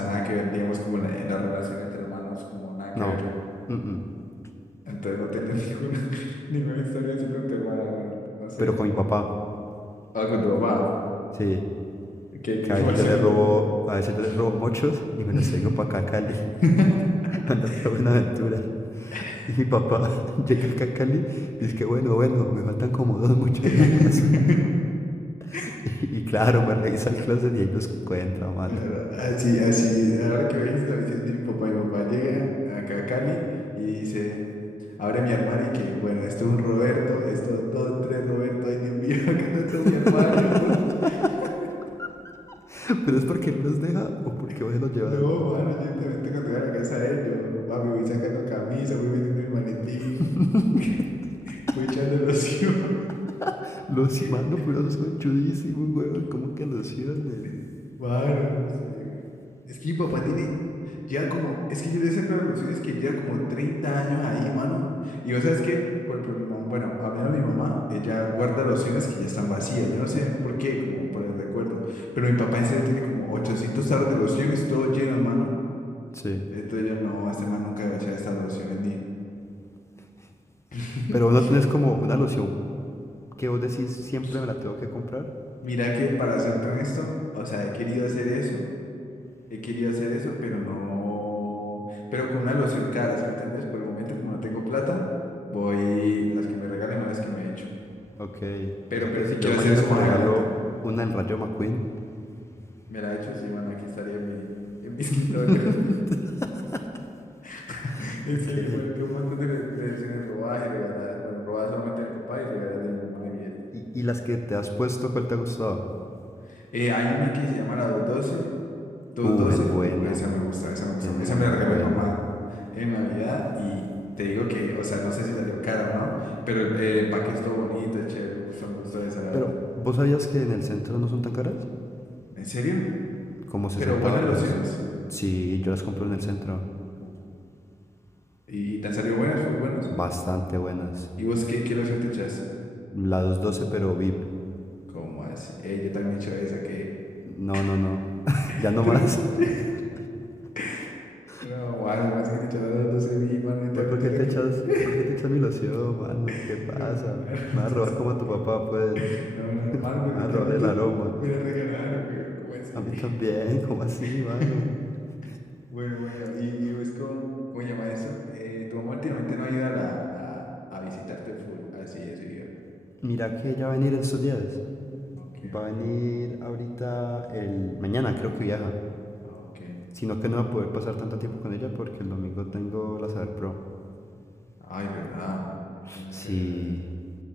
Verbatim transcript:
nada que ver, digamos, como en la relación entre hermanos, como nada que no. ver. Mm-mm. Entonces no tenés ninguna, ninguna historia así con tu hermana, no sé. Pero con mi papá. Ah, con tu papá. Sí. ¿Qué, que a veces le robo, a veces le robo mochos y me los traigo para acá a Cali. Cuando tengo una aventura. Y mi papá llega acá a Cali y dice que bueno, bueno, me faltan como dos mochos. Y claro, me revisa el closet y ahí los encuentra, mano. Así, así, ahora que veis la visión de mi papá, mi papá llega acá a Cali y dice, abre mi armario y que, bueno, esto es un Roberto, esto es dos, tres Roberto, ay Dios mío, que no está mi armario. ¿Pero es porque no los deja o porque vos los llevas? No, mano, yo también tengo que ir a la casa de ellos, papi, voy sacando camisa, voy metiendo el maletín, voy echando loción. Loción, mano, pero eso es chudísimo, weón. ¿Cómo que lociones? Bueno, es que mi papá tiene. Lleva como. Es que yo de esas lociones que lleva como treinta años ahí, mano. Y vos sabes que, por, por, bueno, a mí mi mamá, ella guarda lociones que ya están vacías. Yo no sé por qué, como por el recuerdo. Pero mi papá en serio tiene como ochocientos tarros de lociones, todo lleno, mano. Sí. Entonces yo no, este man nunca va a echar estas lociones ni. Pero vos no tenés como una loción que vos decís siempre me la tengo que comprar. Mira que para ser honesto, o sea, he querido hacer eso, he querido hacer eso, pero no, pero con una loción cara, ¿sí? ¿Entiendes? Por el momento como no tengo plata, voy, las que me regalen, las que me he hecho. Ok. Pero, pero si quiero hacer eso con regalo, una en Rayo McQueen. Me la he hecho, sí, bueno, aquí estaría en mi, en mi escritorio. En serio, porque un montón de versiones robadas y regaladas, robadas solamente de mi papá y regaladas de mi mamá. ¿Y las que te has puesto, cuál te ha gustado? Eh, hay una que se llama la doscientos doce. doscientos doce. Uh, buena. Esa me gusta, esa me gusta. Sí, esa me la regaló mi mamá en Navidad y te digo que, o sea, no sé si salió cara, ¿no? Pero el eh, paquete es todo bonito, es chévere, me gustó, me gustó esa. Pero, ¿vos sabías que en el centro no son tan caras? ¿En serio? ¿Cómo se Pero buenas lociones. Sí, yo las compro en el centro. ¿Y te han salido buenas o buenas? Bastante buenas. ¿Y vos qué, qué loción te echas? La doscientos doce, pero V I P. ¿Cómo así? Eh, yo también he hecho esa que... No, no, no. Ya no más. No, bueno, más que he hecho la doscientos doce V I P, man. ¿Por qué te echas, ¿por qué te echas mi loción, mano? ¿Qué pasa? Me vas a robar como a tu papá, pues. No, no, mano. Me vas a robar el aroma. Me la regalaron, güey. ¿Cómo así? A mí también, ¿cómo así, mano? Bueno, bueno, y, y es como... ¿Cómo llama eso? Eh, tu mamá últimamente no ayuda a, a, a visitarte el fútbol, así es, sí. Mira que ella va a venir estos días. Okay. Va a venir ahorita, el mañana creo que viaja. Okay. Sino que no va a poder pasar tanto tiempo con ella porque el domingo tengo la Saber Pro. Ay, ¿verdad? Sí.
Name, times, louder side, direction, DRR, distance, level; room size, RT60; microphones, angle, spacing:
voice 1, 0.0-3.2 4.9-8.8 10.1-10.8 12.4-13.5 14.2-14.3 15.3-15.6 16.6-16.9 17.7-17.8 19.1-19.5 21.6-21.7 23.6-24.6 25.5-25.6 28.7-34.4 35.0-40.7 41.1-41.2 45.0-50.2 50.8-50.9 51.5-53.1 54.2-54.3 57.4-57.5 58.0-59.3 59.7-60.5 60.8-65.8 66.1-75.5 76.5-79.0 80.7-81.5 84.2-84.4 85.6-88.6 89.5-95.0 95.5-97.6 98.9-100.5 102.9-104.5 104.8-105.6 107.4-113.5 116.5-118.5 119.2-122.2 122.5-123.8 124.2-129.5 132.4-132.8 133.8-134.8 137.0-137.1 138.5-139.9 141.2-142.4 144.9-146.9 147.5-147.6 148.5-149.1 149.4-149.7 150.6-150.9 151.4-154.4 154.7-155.0 156.3-157.8 159.0-160.7 161.2-163.1 164.0-164.6 165.7-170.4 170.7-172.5 175.1-175.6 179.2-179.8 184.7-185.4 185.9-186.6, left 1 dB, 75° left, 0 dB, 1.0 m, -26 dB
voice 2, 3.7-4.0 8.6-9.3 11.3-11.6 12.7-16.4 17.3-18.7 18.9-23.9 25.4-28.8 39.8-41.3 42.0-42.1 42.7-45.3 50.0-51.1 51.5-51.8 53.4-57.5 76.1-76.4 80.8-82.6 83.4-85.3 98.2-98.7 99.2-100.4 100.8-101.8 105.0-106.8 107.9-108.2 108.6-108.8 113.7-115.8 119.2-120.2 121.0-122.0 129.3-131.6 133.5-134.4 135.1-136.6 139.9-141.1 142.9-144.1 147.2-148.0 148.3-149.2 151.3-151.5 151.9-152.1 153.8-154.5 155.2-157.2 157.5-159.0 159.7-161.1 162.7-164.7 165.3-165.4 166.0-166.3 173.0-174.6 175.4-178.7 179.9-183.5 185.9-186.8, left 1 dB, 20° left, 4 dB, 0.6 m, -25 dB
7.3 x 7.2 x 7.1 m, 2.5 s
wide cardioid pair, 95°, 14 cm